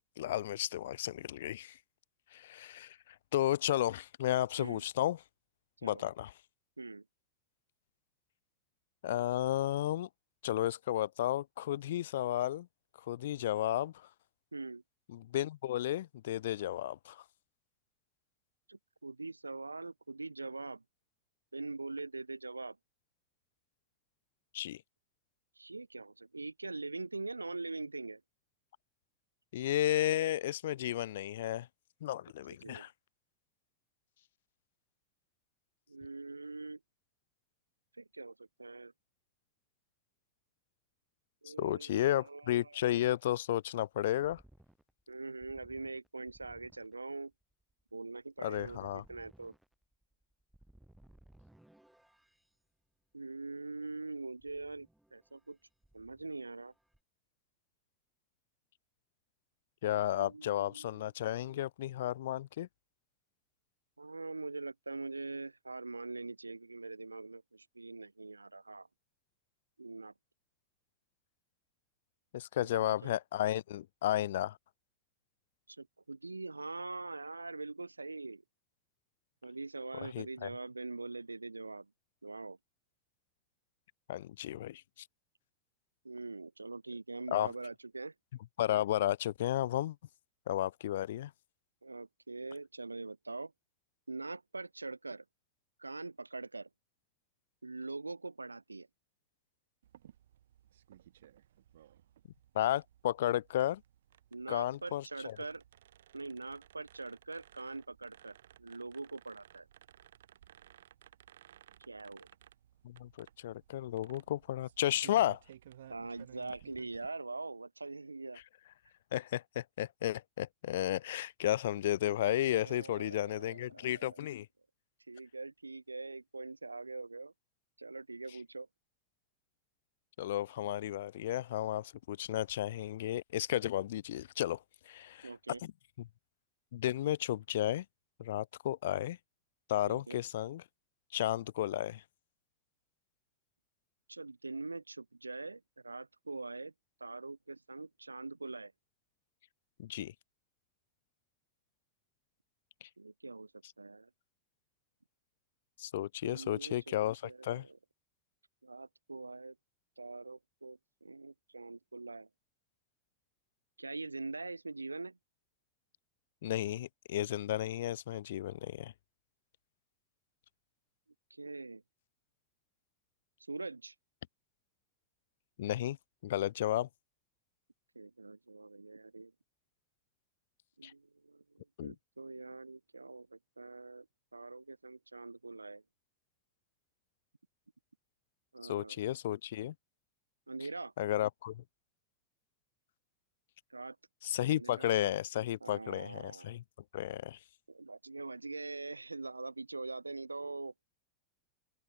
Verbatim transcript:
लाल मिर्च दिमाग से निकल गई। तो चलो, मैं आपसे पूछता हूँ, बताना। हम्म। अम्म चलो इसका बताओ। खुद ही सवाल, खुद ही जवाब, हम्म। बिन बोले दे दे जवाब। खुद ही सवाल खुद ही जवाब, बिन बोले दे दे जवाब। जी। ये क्या हो सकता है? ये क्या लिविंग थिंग है, नॉन लिविंग थिंग है? ये इसमें जीवन नहीं है, नॉन लिविंग है। हम्म, फिर क्या हो सकता है? सोचिए, अब ट्रीट चाहिए तो सोचना पड़ेगा। हम्म हम्म, अभी मैं एक पॉइंट से आगे चल रहा हूँ। बोलना ही अरे पड़ेगा मुझे, हाँ। जीतना है तो। हम्म मुझे यार ऐसा कुछ समझ नहीं आ रहा। क्या आप जवाब सुनना चाहेंगे अपनी हार मान के? हाँ, मुझे लगता है मुझे हार मान लेनी चाहिए, क्योंकि मेरे दिमाग में कुछ भी नहीं आ रहा ना। इसका जवाब है आइन आईना। अच्छा, खुद ही, हाँ यार बिल्कुल सही। खुद ही सवाल वही खुद ही था। जवाब, बिन बोले दे दे जवाब। वाह। हाँ जी भाई। हम्म चलो ठीक है, हम आप बराबर आ चुके हैं। बराबर आ चुके हैं अब हम। अब आपकी बारी है। ओके चलो, ये बताओ। नाक पर चढ़कर, कान पकड़कर, लोगों को पढ़ाती है। Squeaky chair. Wow. नाक पकड़कर, नाक कान पर पर चढ़। चढ़कर, नहीं, नाक पर चढ़कर कान पकड़कर लोगों को पढ़ाता है। क्या है वो? कान पर चढ़कर लोगों को पढ़ा, चश्मा। Take of that हाँ and try to एग्जैक्टली यार, वाह अच्छा किया। क्या समझे थे भाई, ऐसे ही थोड़ी जाने देंगे ट्रीट अपनी। ठीक है ठीक है, एक पॉइंट से आगे हो गए हो। चलो ठीक है, पूछो। चलो अब हमारी बारी है, हम आपसे पूछना चाहेंगे, इसका जवाब दीजिए। चलो। ओके। दिन में छुप जाए, रात को आए, तारों ओके। के संग चांद को लाए। जो दिन में छुप जाए, रात को आए, तारों के संग चांद को लाए। जी। ये क्या हो सकता है यार? सोचिए दिन में सोचिए, क्या छुप हो सकता है। जाए, रात को आए, तारों को संग चांद को लाए। क्या ये जिंदा है? इसमें जीवन है? नहीं, ये जिंदा नहीं है, इसमें जीवन नहीं है। ओके। सूरज। नहीं, गलत जवाब। ओके, गलत जवाब है यार ये। तो यार ये क्या हो सकता है? तारों के संग चांद को लाए। अ, सोचिए सोचिए। अंधेरा। अगर आपको रात। सही अंधेरा। पकड़े हैं, सही पकड़े हैं, हाँ, सही पकड़े हैं। बच गए बच गए। ज्यादा पीछे हो जाते नहीं तो।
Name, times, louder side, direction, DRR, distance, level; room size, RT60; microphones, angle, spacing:
voice 1, 0.2-1.8 2.3-5.2 5.8-6.3 9.0-10.1 10.4-12.7 13.1-14.1 15.1-17.2 24.5-24.8 29.5-31.7 32.0-32.9 41.6-44.4 48.4-49.0 59.8-62.7 72.3-74.6 80.1-80.5 84.1-84.8 87.3-87.5 88.6-90.0 90.5-91.3 102.5-103.8 104.5-105.4 112.8-115.4 119.1-124.5 130.2-134.6 134.9-135.3 135.6-135.7 136.7-137.8 138.2-139.2 139.7-140.6 141.1-142.0 149.8-150.1 152.8-152.9 155.8-157.6 166.4-168.9 175.6-176.0 176.2-176.9 180.8-180.9 181.8-181.9 188.6-189.7 191.0-191.6 194.2-196.6 196.9-197.4, left 13 dB, 60° left, 0.7 m, -33 dB
voice 2, 14.5-14.8 18.7-20.8 21.5-22.8 25.6-28.2 32.6-32.9 35.9-36.8 38.0-38.9 41.4-42.8 45.1-47.3 47.9-49.5 53.1-55.6 55.9-56.7 59.9-61.1 64.0-68.9 69.8-70.1 72.7-73.2 75.7-78.4 79.4-81.9 82.2-82.6 86.0-88.1 91.8-93.5 94.1-95.2 95.8-96.7 97.6-98.9 104.3-105.6 106.1-109.7 111.9-112.3 115.9-118.4 122.6-124.2 125.1-127.3 127.8-128.7 135.2-135.6 139.9-140.2 144.1-146.7 147.0-148.7 153.0-153.5 153.8-154.1 156.2-157.8 158.6-159.5 160.0-162.3 163.8-165.2 171.3-171.8 173.5-173.9 177.9-179.3 180.8-184.1 184.3-185.8 188.5-189.0 190.5-190.9 193.7-194.0 194.5-194.9 195.6-196.5 197.7-200.7, right 3 dB, 80° right, 2.8 m, -43 dB
sound 1, 43.4-52.5 54.4-55.5 55.8-57.0, right 1 dB, 5° right, 6.5 m, -63 dB
sound 2, 99.8-117.1, right 11 dB, 60° right, 3.8 m, -59 dB
open air
figure-of-eight pair, 90°, 0 cm